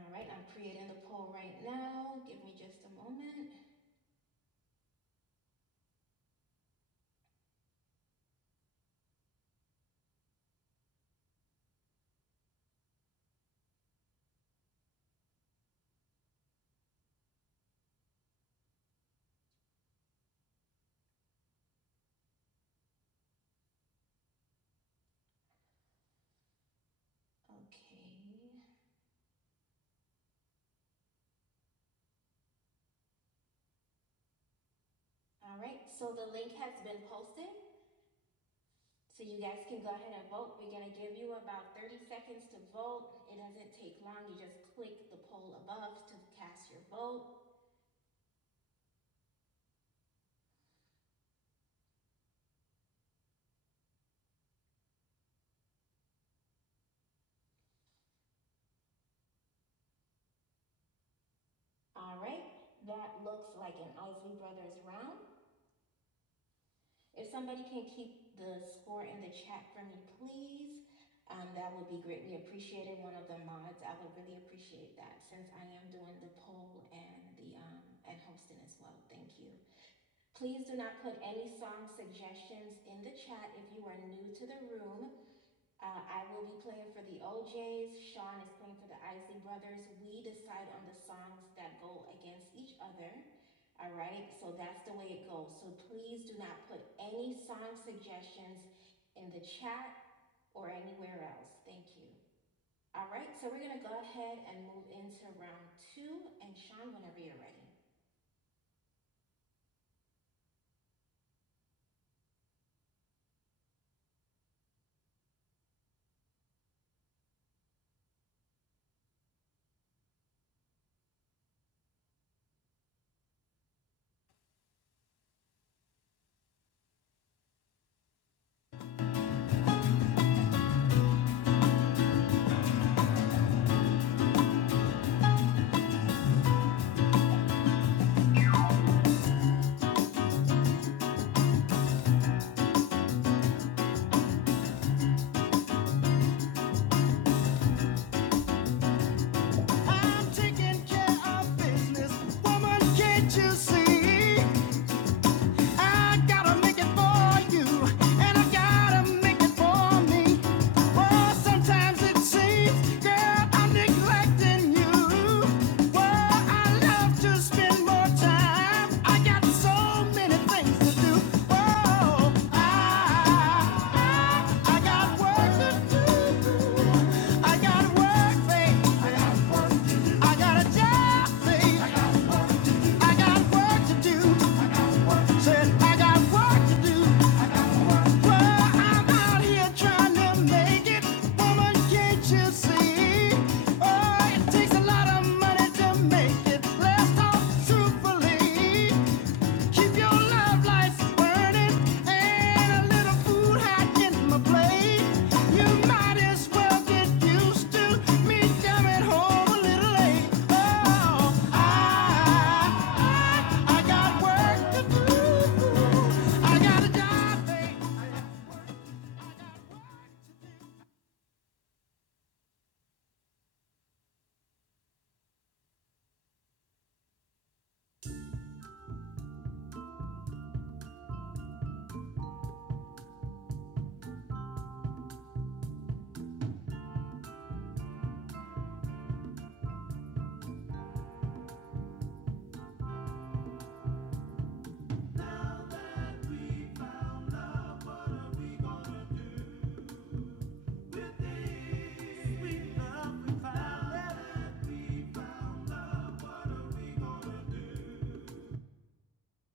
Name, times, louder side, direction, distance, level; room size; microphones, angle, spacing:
voice 1, 0.0-3.7 27.5-28.7 35.4-37.6 39.1-47.2 61.9-62.5 62.8-65.2 67.1-79.9 80.3-85.5 85.8-100.0 100.5-102.2 102.9-107.7, right 2 dB, 90° right, 3.8 m, -49 dB
voice 2, 128.7-220.0 220.4-220.5, left 10 dB, 65° left, 0.5 m, -24 dB
sound 1, 147.7-151.6 152.0-154.1, right 3 dB, 15° right, 0.4 m, -44 dB
voice 3, 228.0-258.6, right 3 dB, 35° right, 0.9 m, -39 dB
26.5 x 9.4 x 3.0 m
cardioid pair, 70°, 42 cm